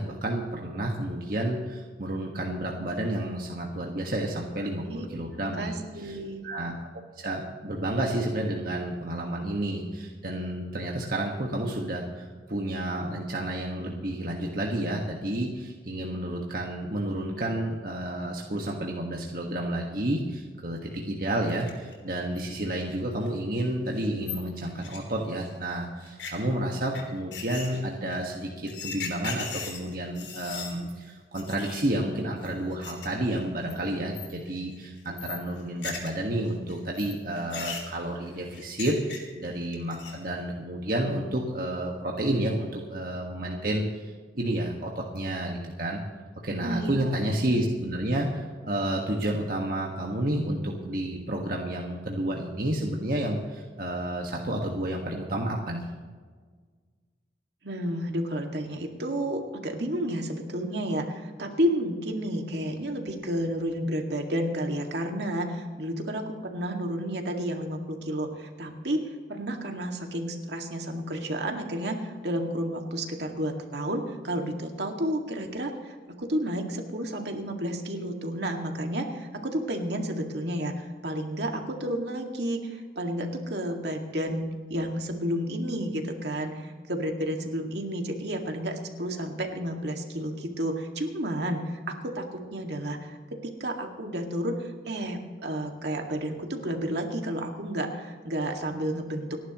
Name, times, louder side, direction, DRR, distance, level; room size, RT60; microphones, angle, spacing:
voice 1, 0.0-6.2 6.4-6.7 7.2-44.1 44.3-46.0 46.4-55.9, right 1 dB, 50° right, -1 dB, 1.6 m, -30 dB
voice 2, 5.4-6.5 46.6-47.4 57.6-69.0 69.3-93.2 93.4-99.4, equal, 70° right, 3 dB, 2.1 m, -31 dB
sound 1, 21.5-21.9 22.4-22.5 22.9-23.0 23.3-23.4 23.6-23.7 23.9-25.5 26.0-26.3 26.9-27.0 27.3-30.7 31.0-31.1 31.3-31.9 32.4-33.1 33.3-33.7 34.1-34.5 34.8-36.2 36.5-39.4 39.7-40.3, left 6 dB, 85° left, 3.3 m, -38 dB
29.5 x 11.0 x 3.1 m, 1.5 s
head